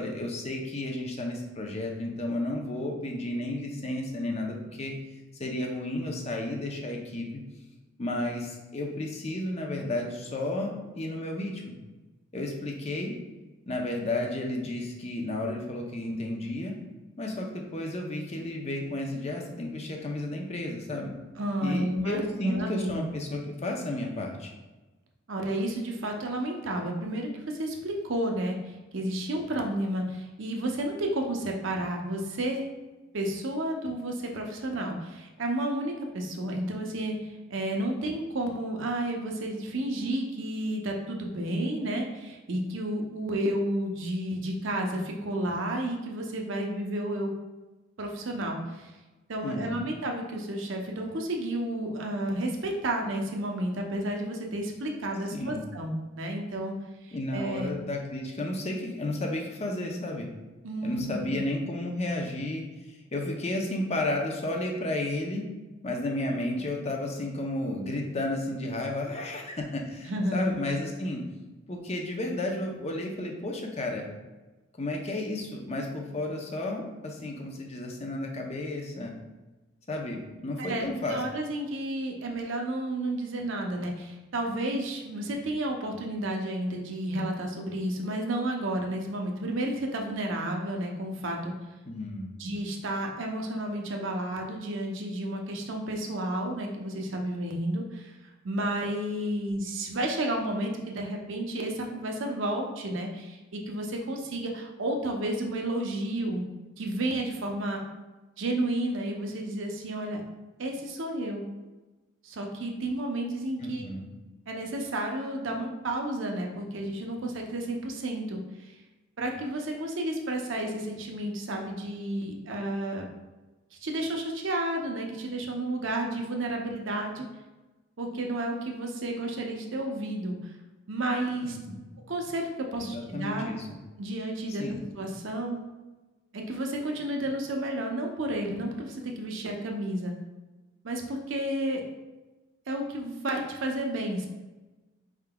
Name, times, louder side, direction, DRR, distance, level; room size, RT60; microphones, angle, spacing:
voice 1, 0.0-4.9 5.4-7.4 8.0-11.7 12.3-13.1 13.7-16.7 17.2-21.1 21.6-24.5 49.4-49.8 55.3-55.6 57.1-60.3 60.8-62.7 63.1-65.4 65.8-71.2 71.7-74.1 74.8-79.1 79.9-81.2 91.9-92.3 113.6-114.1 131.4-131.9 132.8-133.7 134.6-134.8, left 1 dB, 30° left, 1 dB, 0.6 m, -32 dB
voice 2, 21.4-23.0 25.3-32.7 33.1-47.3 48.0-48.9 49.3-56.7 57.0-57.7 60.6-61.4 70.1-70.5 80.6-91.5 92.4-98.2 98.4-106.5 106.8-107.8 108.4-110.2 110.6-111.5 112.2-113.9 114.5-118.7 119.2-123.1 123.7-127.3 128.0-130.5 130.9-131.6 132.1-133.5 134.0-135.6 136.3-140.1 140.8-141.8 142.7-144.3, right 1 dB, 65° right, 2 dB, 0.6 m, -31 dB
4.6 x 3.6 x 2.2 m, 1.1 s
head